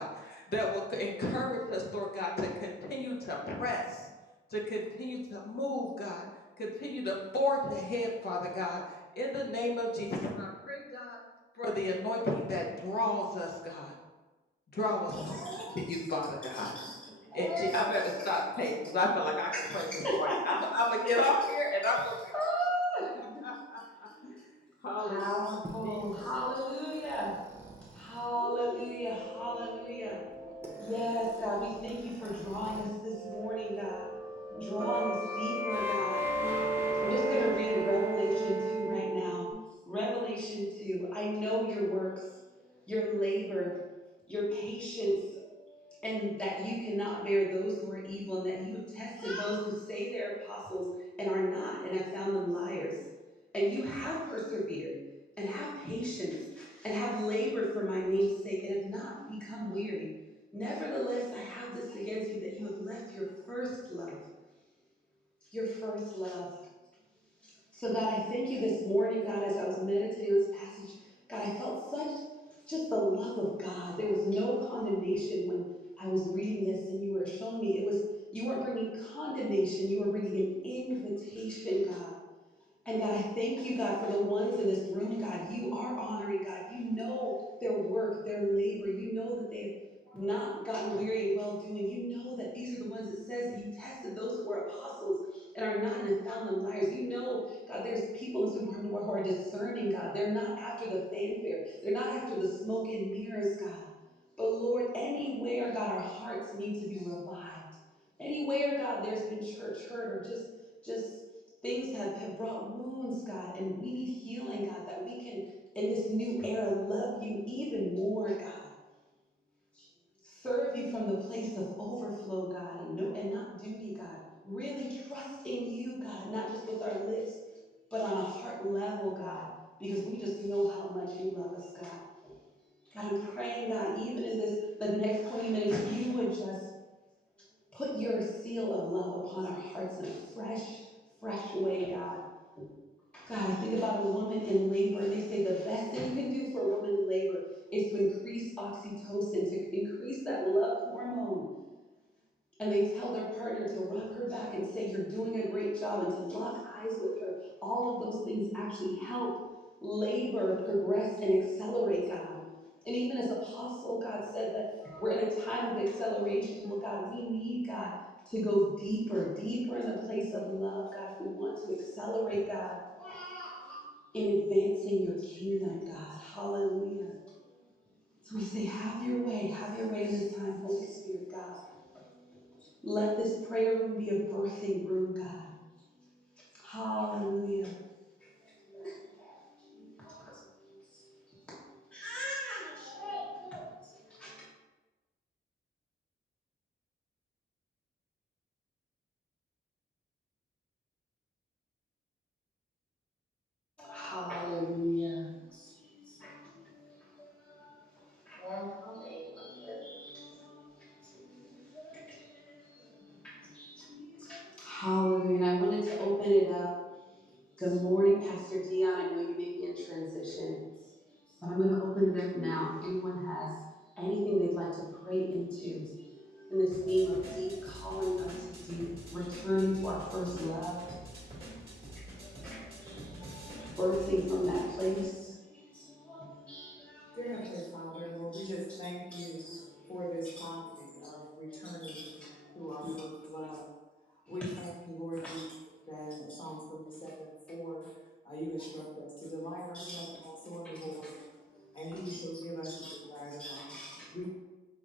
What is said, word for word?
that will encourage us, Lord God, to continue to press, to continue to move, God, continue to forge ahead, Father God, in the name of Jesus. And I pray, God, for the anointing that draws us, God. Draw us to you, Father God. And gee, I better stop paying because I feel like I can pray this morning. I'm, I'm going to get off here and I'm going to Hallelujah. Hallelujah. Hallelujah. Hallelujah. Yes, God, we thank you for drawing us this morning, God. Drawing us deeper, God. I'm just going to read Revelation two right now. Revelation two. I know your works, your labor, your patience, and that you cannot bear those who are evil, and that you have tested those who say they're apostles and are not, and have found them liars. And you have persevered, and have patience, and have labored for my name's sake, and have not become weary. Nevertheless, I have this against you, that you have left your first love. Your first love. So God, I thank you this morning, God, as I was meditating on this passage. God, I felt such, just the love of God. There was no condemnation when I was reading this and you were showing me. It was, you weren't bringing condemnation. You were bringing an invitation, God. And God, I thank you, God, for the ones in this room, God, you are honoring, God. You know their work, their labor. You know that they have not gotten weary in well-doing. You know that these are the ones that says that you tested those who are apostles and are not and have found them liars. You know, God, there's people in this room who are, who are discerning, God. They're not after the fanfare. They're not after the smoke and mirrors, God. But Lord, anywhere, God, our hearts need to be revived. Anywhere, God, there's been church hurt or just, just things have, have brought wounds, God, and we need healing, God, that we can, in this new era, love you even more, God. Serve you from the place of overflow, God, and no, and not duty, God. Really trust in you, God, not just with our lips, but on a heart level, God, because we just know how much you love us, God. God, I'm praying, God, even in this, the next twenty minutes, you would just put your seal of love upon our hearts in a fresh, fresh way, God. God, I think about a woman in labor, and they say the best thing you can do for a woman in labor is to increase oxytocin, to increase that love hormone. And they tell their partner to rub her back and say, you're doing a great job, and to lock eyes with her. All of those things actually help labor progress and accelerate, God. And even as Apostle, God said that we're in a time of acceleration. Well, God, we need, God, to go deeper, deeper in the place of love, God, if we want to accelerate, God, in advancing your kingdom, God. Hallelujah. So we say, have your way, have your way in this time, Holy Spirit, God. Let this prayer room be a birthing room, God. Hallelujah. Hallelujah. Hallelujah. And I wanted to open it up. Good morning, Pastor Dion. I know you may be in transition, but I'm going to open it up now. If anyone has anything they'd like to pray into in this theme of deep, calling up to deep, returning to our first love, birthing from that place. Dear Heavenly Father, Lord, we just thank you for this topic of returning to our first love. We thank you, Lord, that in Psalms thirty-seven four, uh, you instruct us to delight ourselves also in the Lord, and he shall give us the desires of our heart. We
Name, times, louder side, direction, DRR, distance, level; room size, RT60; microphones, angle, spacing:
voice 1, 0.0-4.1 4.5-6.2 6.6-11.2 11.5-13.9 14.7-15.4 15.7-16.7 17.3-19.9 20.2-22.3 23.2-23.8 24.2-24.4 24.8-25.4 25.8-26.3 28.4-28.8 29.5-29.6 30.4-30.9, left 1 dB, 60° left, -2 dB, 0.9 m, -33 dB
voice 2, 15.1-15.8 16.5-18.4 19.5-20.6 21.0-21.5 22.3-23.5 23.8-24.3 25.0-27.4 27.9-30.5 30.8-34.1 34.6-36.3 36.9-39.5 39.9-43.8 44.3-50.9 51.2-53.0 53.5-54.9 55.4-60.1 60.5-64.2 65.5-66.7 67.4-72.2 72.5-75.6 76.0-78.0 78.3-82.2 82.8-87.3 87.6-89.7 90.1-103.9 104.4-107.7 108.2-110.5 110.8-111.2 111.6-115.4 115.7-118.7 119.7-119.9 120.2-127.4 127.9-129.5 129.8-132.3 132.8-136.7 137.7-140.9 141.2-142.2 142.6-142.7 143.1-147.4 147.7-151.4 152.6-159.3 159.8-168.0 168.3-177.4 178.2-185.5 186.4-187.8 188.2-191.6 191.9-194.4 203.8-217.3 217.5-220.9 221.3-223.6 224.0-231.0 231.9-237.2 237.9-238.1 238.3-238.4 239.1-239.9 240.4-240.5 240.9-243.6 244.5-244.6 245.1-245.4 246.3-246.5 248.6-248.7 249.2-249.3 249.7-250.4 250.9-252.2 252.7-254.2, equal, 5° left, -8 dB, 1.1 m, -34 dB
sound 1, 25.6-32.8 33.1-39.5, right 1 dB, 10° right, 0.7 m, -36 dB
sound 2, 226.7-235.1, right 1 dB, 30° right, 1.5 m, -47 dB
voice 3, 237.1-239.4 239.8-242.0 242.5-243.7 244.3-245.4 245.9-247.9 248.2-251.1 251.7-253.7 254.1-254.3, equal, 25° left, -4 dB, 1.3 m, -42 dB
5.5 x 3.1 x 2.5 m, 1.2 s
wide cardioid pair, 140°, 19 cm